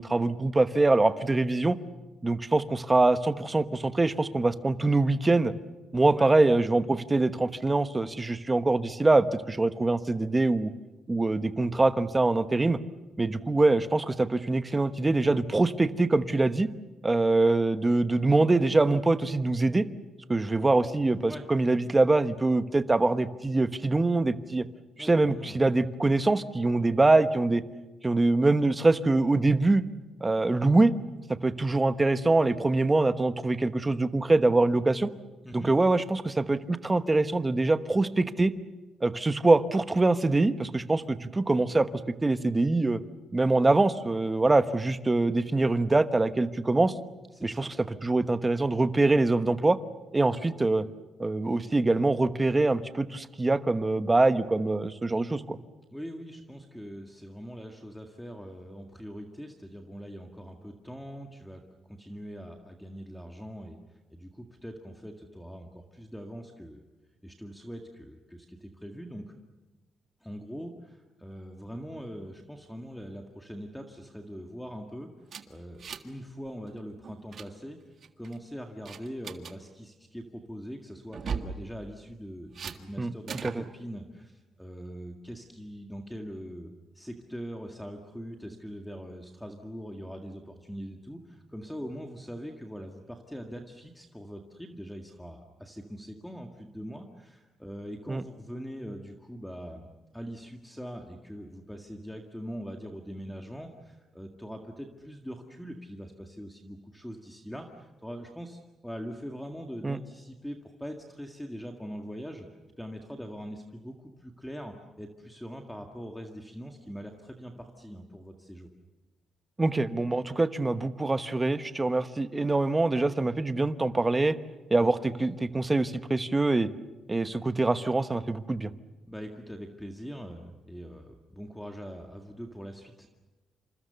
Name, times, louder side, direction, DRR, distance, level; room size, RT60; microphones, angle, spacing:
voice 1, 0.0-1.8 2.2-5.5 5.9-10.7 11.1-12.8 13.2-16.7 17.0-19.9 20.3-24.6 25.0-27.6 28.0-29.8 30.2-30.9 31.4-35.1 35.5-38.5 39.0-41.9 42.2-43.0 43.3-46.9 47.4-47.7 48.0-49.8 50.1-50.9 51.2-55.6 83.0-83.1 83.4-83.5 98.1-98.2 109.8-110.0 119.6-124.3 124.7-126.7 127.1-128.7, right 2 dB, 15° right, 11 dB, 1.1 m, -24 dB
voice 2, 25.0-25.6 35.4-35.7 47.3-47.7 55.9-61.6 61.9-63.8 64.1-66.8 67.2-69.2 70.2-75.1 75.5-77.8 78.2-99.9 100.1-112.5 112.8-118.7 124.8-125.1 129.0-133.1, equal, 5° left, 3 dB, 1.9 m, -42 dB
sound 1, 75.3-76.2 76.5-76.7 77.0-77.5 78.0-78.4 78.9-79.5 81.1-81.6 82.5-82.8 83.3-83.6, right 6 dB, 50° right, 1.8 m, -37 dB
27.5 x 27.0 x 6.9 m, 1.1 s
cardioid pair, 140°, 0 cm